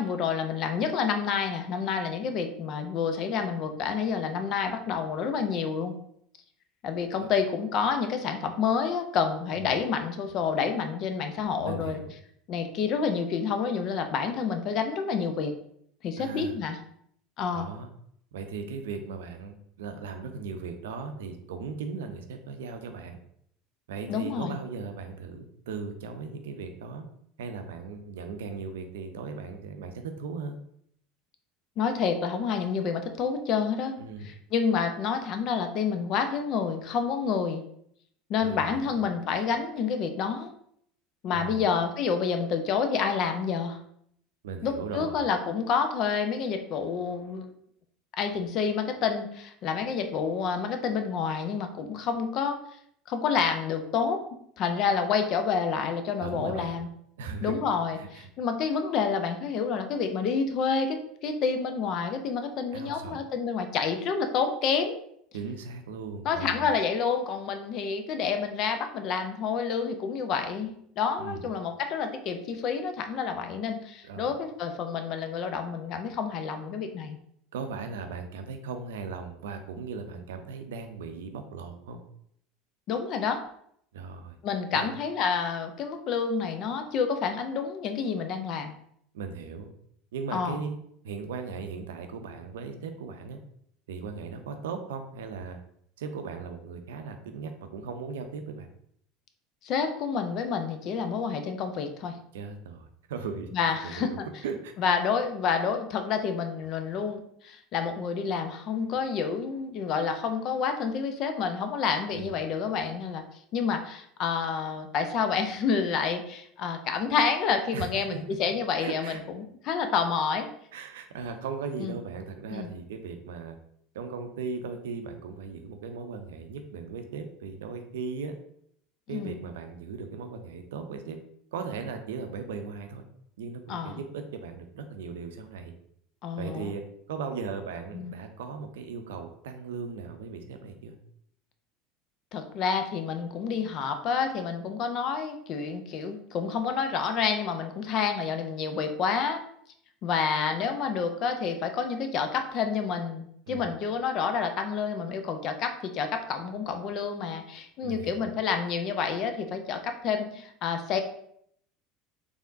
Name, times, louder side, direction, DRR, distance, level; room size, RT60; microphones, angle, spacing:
voice 1, 0.0-5.9 6.8-12.0 12.5-15.5 16.0-16.8 17.4-17.7 24.1-24.6 31.8-34.0 34.2-37.6 38.3-40.5 41.2-43.8 44.6-47.5 48.2-52.6 53.1-54.2 54.6-56.9 57.4-65.0 66.2-77.2 82.9-83.4 84.4-88.7 90.3-90.6 99.6-102.2 103.5-104.3 104.8-113.2 113.5-119.2 119.6-120.5 121.8-122.0 122.5-122.7 129.1-129.4 133.7-134.0 136.2-136.8 137.9-138.1 142.3-149.4 150.0-161.0, left 6 dB, 50° left, 7 dB, 0.5 m, -29 dB
voice 2, 11.6-12.1 16.2-16.5 17.5-17.9 18.3-23.2 23.9-27.1 27.4-30.6 34.0-34.3 38.4-39.1 41.3-41.8 44.4-45.2 56.2-56.8 57.2-57.6 57.9-58.3 62.7-63.2 65.3-66.7 71.2-71.4 74.0-74.3 77.5-82.0 83.9-84.4 84.7-84.9 89.1-89.7 90.1-90.8 91.0-93.4 93.9-95.6 96.0-98.7 102.3-104.7 112.1-112.4 117.7-118.4 118.8-119.2 120.7-123.6 123.9-128.3 129.1-131.2 131.5-133.0 133.4-135.7 136.4-136.8 137.1-140.9 153.5-153.7 157.8-158.3, right 5 dB, 75° right, 7 dB, 0.4 m, -37 dB
3.6 x 3.4 x 2.6 m, 0.68 s
hypercardioid pair, 75°, 0 cm